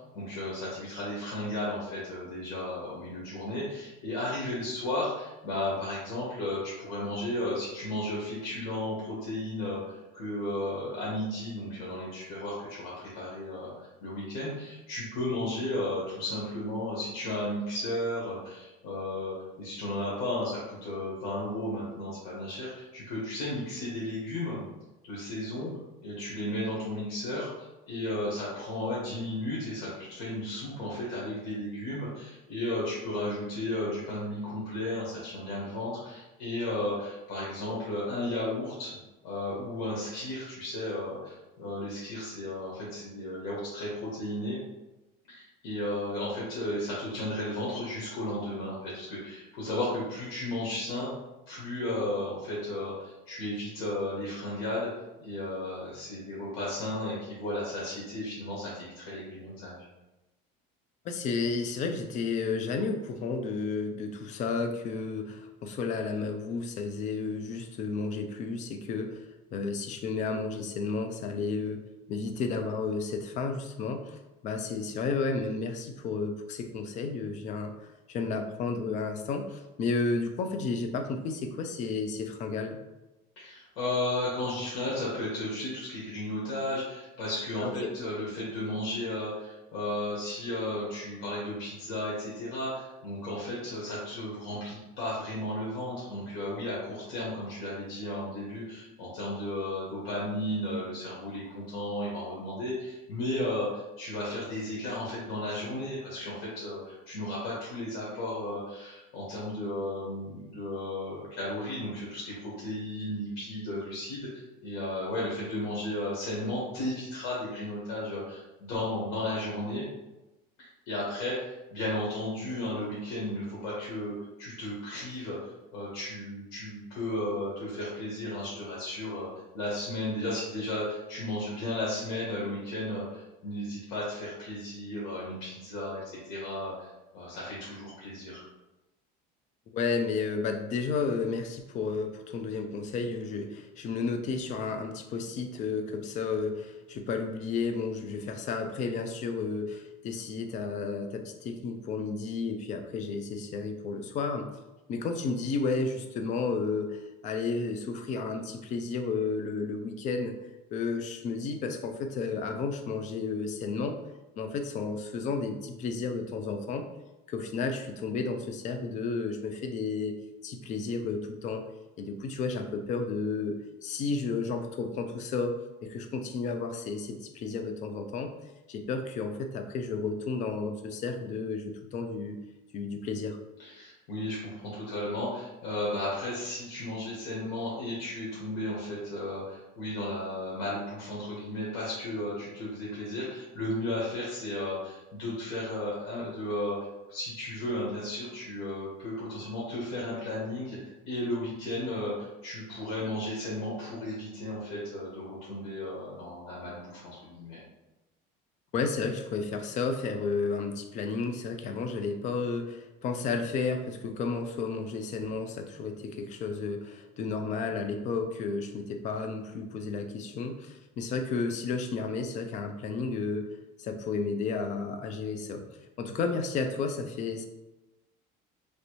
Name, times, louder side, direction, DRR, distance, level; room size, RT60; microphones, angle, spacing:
voice 1, 0.1-13.7 14.0-24.6 25.1-25.7 26.0-27.5 27.9-38.9 39.2-44.6 45.3-51.1 51.5-54.9 55.2-59.8 83.4-119.8 120.6-125.3 125.7-129.3 129.5-138.4 183.6-196.8 197.1-207.6, left 1 dB, 90° left, -6 dB, 1.1 m, -34 dB
voice 2, 61.0-71.8 72.1-82.8 87.6-87.9 139.7-154.6 154.9-160.3 160.7-164.0 164.4-166.9 167.3-171.7 172.0-175.6 175.9-178.3 178.7-182.4 182.7-183.4 208.7-225.6 226.0-227.5, left 4 dB, 40° left, 6 dB, 0.4 m, -32 dB
3.1 x 2.6 x 3.0 m, 1.0 s
cardioid pair, 135°, 20 cm